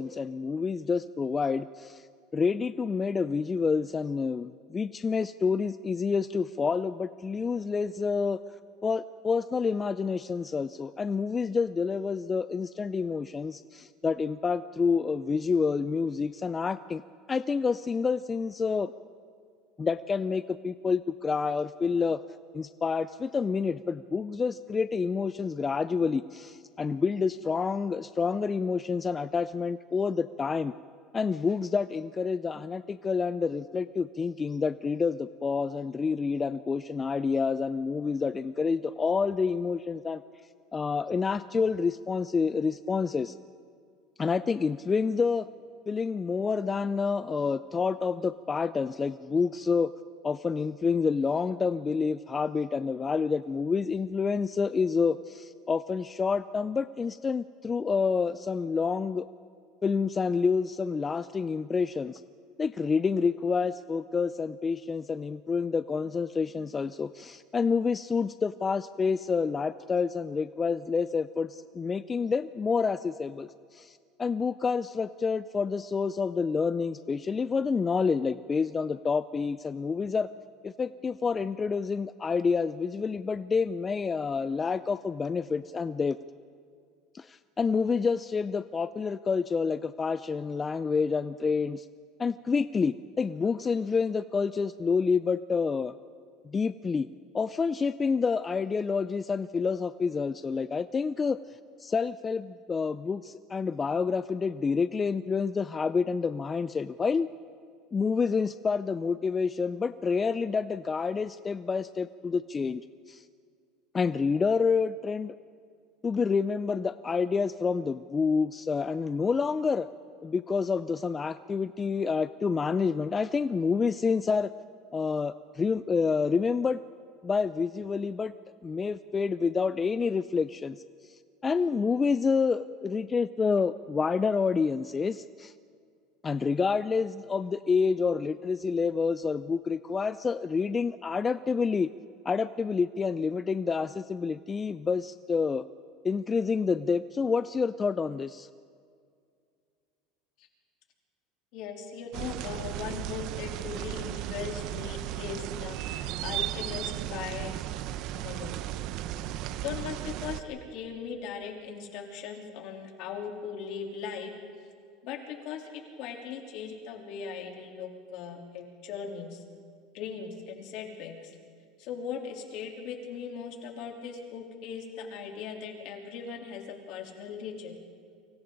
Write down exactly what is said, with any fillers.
and movies does provide ready to made visuals and uh, which make stories easiest to follow but leaves less uh, per- personal imaginations also, and movies just delivers the instant emotions that impact through uh, visual musics and acting. I think a single scenes uh, that can make a people to cry or feel uh, inspired with a minute, but books just create emotions gradually and build a strong stronger emotions and attachment over the time, and books that encourage the analytical and the reflective thinking that readers the pause and reread and question ideas, and movies that encourage the, all the emotions and uh, in actual responses responses, and I think influence the feeling more than uh, uh, thought of the patterns, like books uh, often influence the long term belief habit and the value that movies influence uh, is uh, often short term but instant through uh, some long films and leaves some lasting impressions. Like reading requires focus and patience and improving the concentrations also, and movies suits the fast paced uh, lifestyles and requires less efforts, making them more accessible. And book are structured for the source of the learning, especially for the knowledge like based on the topics, and movies are effective for introducing the ideas visually but they may uh, lack of a benefits and depth, and movies just shape the popular culture like a fashion language and trends and quickly, like books influence the culture slowly but uh, deeply, often shaping the ideologies and philosophies also. Like I think uh, self-help uh, books and biography that directly influence the habit and the mindset, while movies inspire the motivation but rarely that the guided step by step to the change, and reader uh, trend to be remember the ideas from the books uh, and no longer because of the some activity active management. I think movie scenes are uh, re- uh, remembered by visually but may fade without any reflections, and movies uh, reaches the wider audiences, and regardless of the age or literacy levels or book requires a reading adaptability adaptability and limiting the accessibility but uh, increasing the depth. So what's your thought on this? Yes, you know, uh, one book that truly impressed me is The Alchemist by Naval. So, not because it gave me direct instructions on how to live life, but because it quietly changed the way I look uh, at journeys, dreams, and setbacks. So, what stayed with me most about this book is the idea that everyone has a personal legend,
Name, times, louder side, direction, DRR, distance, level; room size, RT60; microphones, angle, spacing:
voice 1, 0.0-2.0 2.3-8.4 8.8-17.0 17.3-18.9 19.8-22.2 22.5-30.7 31.1-40.2 40.7-43.4 44.2-45.5 45.9-49.9 50.2-59.2 59.8-62.2 62.6-80.3 80.6-86.2 87.1-91.9 92.2-95.9 96.5-97.1 97.3-101.4 101.8-107.3 107.9-112.8 113.1-113.2 113.9-115.3 116.0-119.9 120.2-124.5 124.9-126.8 127.2-128.3 128.6-130.8 131.4-135.5 136.2-141.9 142.3-145.6 146.0-148.5, left 5 dB, 20° left, 13 dB, 0.4 m, -28 dB
voice 2, 151.5-157.5 158.2-158.5 159.6-164.3 165.0-165.7 166.0-169.4 169.9-171.4 171.8-177.7, left 6 dB, 60° left, 1 dB, 3.5 m, -39 dB
sound 1, 152.1-160.4, right 13 dB, 55° right, 0.8 m, -35 dB
29.0 x 24.5 x 4.0 m, 2.2 s
supercardioid pair, 130°, 0 cm